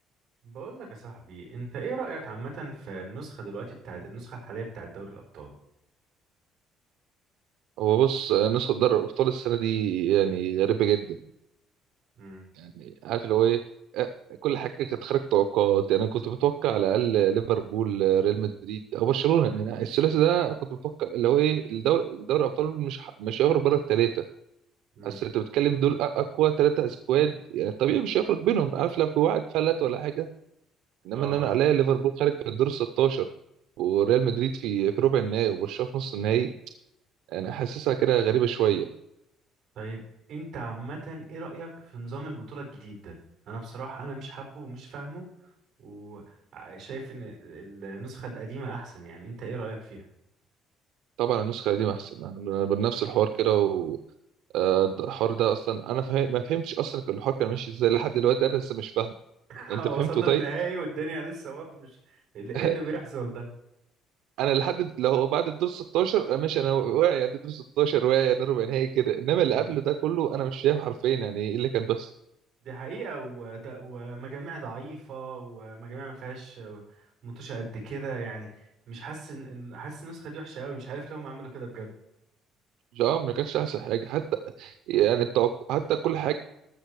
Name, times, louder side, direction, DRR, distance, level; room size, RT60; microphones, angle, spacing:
voice 1, 0.4-5.5 12.2-12.5 24.9-25.2 31.1-31.6 39.7-40.0 40.3-43.1 43.4-45.2 45.8-50.0 59.5-63.5 69.5-69.7 72.6-81.9, right 3 dB, 45° right, 1 dB, 4.9 m, -38 dB
voice 2, 7.8-11.2 12.5-13.6 13.9-14.1 14.4-24.2 25.0-30.3 31.0-33.3 33.8-36.5 37.3-38.9 51.2-54.0 54.5-59.1 59.7-60.4 62.5-62.7 64.4-72.1 83.0-84.2 84.6-86.3, right 11 dB, 80° right, 9 dB, 0.6 m, -25 dB
13.5 x 6.5 x 4.8 m, 0.85 s
cardioid pair, 180°, 0 cm